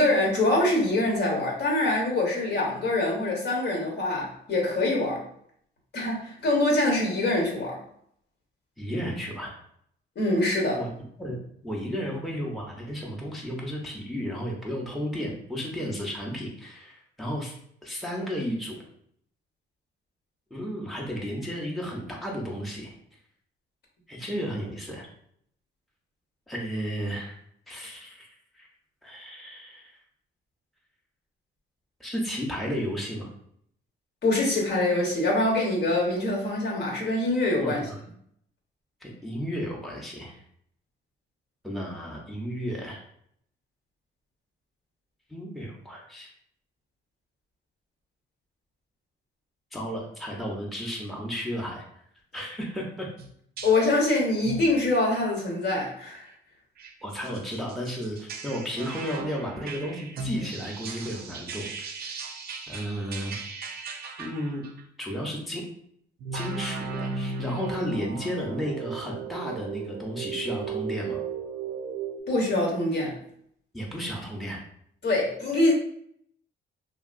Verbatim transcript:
一个人主要是一个人在玩，当然如果是两个人或者三个人的话也可以玩，但更多见的是一个人去玩。一个人去玩。嗯，是我的。一个人，我一个人会去玩那个什么东西，又不是体育，然后也不用通电，不是电子产品，然后三三个一组，嗯，还得连接着一个很大的东西，哎，这个很有意思。呃，是棋牌的游戏吗？不是棋牌类游戏，要不然我给你一个明确的方向吧，是跟音乐有关系。嗯，跟音乐有关系。那音乐，音乐有关系。糟了，踩到我的知识盲区了还。我相信你一定知道它的存在。我猜我知道，但是让我凭空要要把那个东西记起来，估计会有难度。嗯嗯，主要是金金属的，然后它连接了那个很大的那个东西，需要通电吗？不需要通电。也不需要通电。对，你可以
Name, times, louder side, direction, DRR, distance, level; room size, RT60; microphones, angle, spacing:
voice 1, 0.0-5.2 5.9-7.8 10.2-10.8 34.2-37.8 53.6-56.3 72.3-73.1 75.0-75.7, left 2 dB, 55° left, -1 dB, 1.0 m, -24 dB
voice 2, 8.8-9.6 10.7-10.9 11.2-17.5 17.8-18.8 20.5-22.9 24.1-25.1 26.5-28.3 28.5-28.7 29.0-30.0 32.0-33.3 37.6-37.9 39.0-40.4 41.6-43.0 45.3-46.3 49.7-51.8 52.3-53.1 57.0-62.2 62.7-63.4 64.2-64.6 65.0-65.6 66.3-71.2 73.7-74.6, equal, ahead, -2 dB, 0.7 m, -33 dB
sound 1, 53.2-53.3 53.6-54.0 54.5-54.7 55.2-55.4 55.8-56.2 56.8-64.8 66.2-72.2, right 4 dB, 50° right, 0.5 m, -36 dB
2.8 x 2.7 x 2.5 m, 0.67 s
cardioid pair, 90°, 20 cm